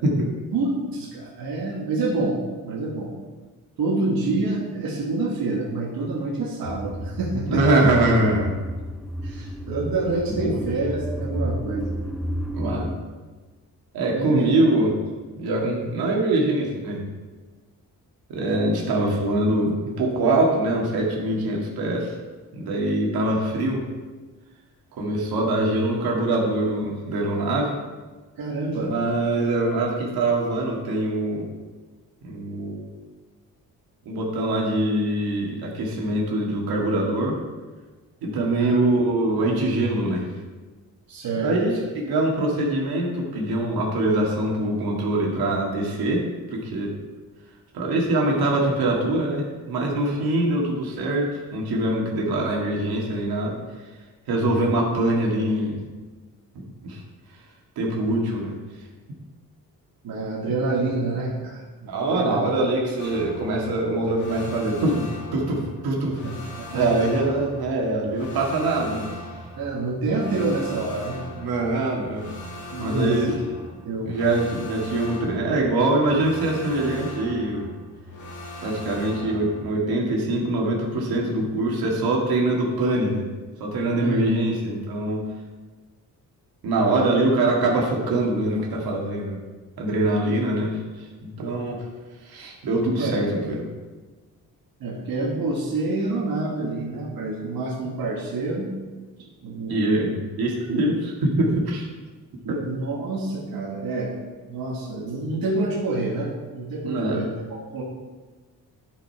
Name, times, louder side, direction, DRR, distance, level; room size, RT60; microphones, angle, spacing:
voice 1, 0.5-2.4 2.6-3.1 3.8-7.8 9.2-12.0 14.2-14.7 28.4-28.9 38.5-38.8 41.1-41.5 41.8-41.9 60.0-62.4 66.2-67.3 69.6-71.2 72.7-73.3 73.8-74.1 84.0-84.4 87.1-87.2 93.0-93.2 94.8-98.7 99.4-99.8 100.7-100.8 102.4-104.1 104.5-107.8, right 2 dB, 70° right, -3 dB, 1.6 m, -27 dB
sound 1, 6.6-13.0, equal, ahead, 0.6 m, -31 dB
voice 2, 7.5-8.6 10.3-10.6 12.5-12.9 13.9-15.0 15.4-17.1 18.3-22.1 22.5-23.8 25.0-27.8 28.8-31.4 32.2-32.8 34.1-37.4 38.2-40.3 41.4-46.2 46.5-46.9 47.7-53.6 54.3-55.8 56.8-57.0 57.8-58.5 61.9-66.2 66.7-69.1 71.4-72.3 72.8-73.3 74.0-77.7 78.6-83.3 83.6-85.3 86.6-89.4 89.8-91.1 91.4-91.8 92.2-93.7 99.7-101.9 102.5-102.6 106.8-107.2, right 2 dB, 90° right, -1 dB, 2.0 m, -23 dB
sound 2, 63.0-79.6, left 1 dB, 55° left, 1.8 m, -39 dB
10.5 x 5.3 x 4.7 m, 1.3 s
cardioid pair, 105°, 36 cm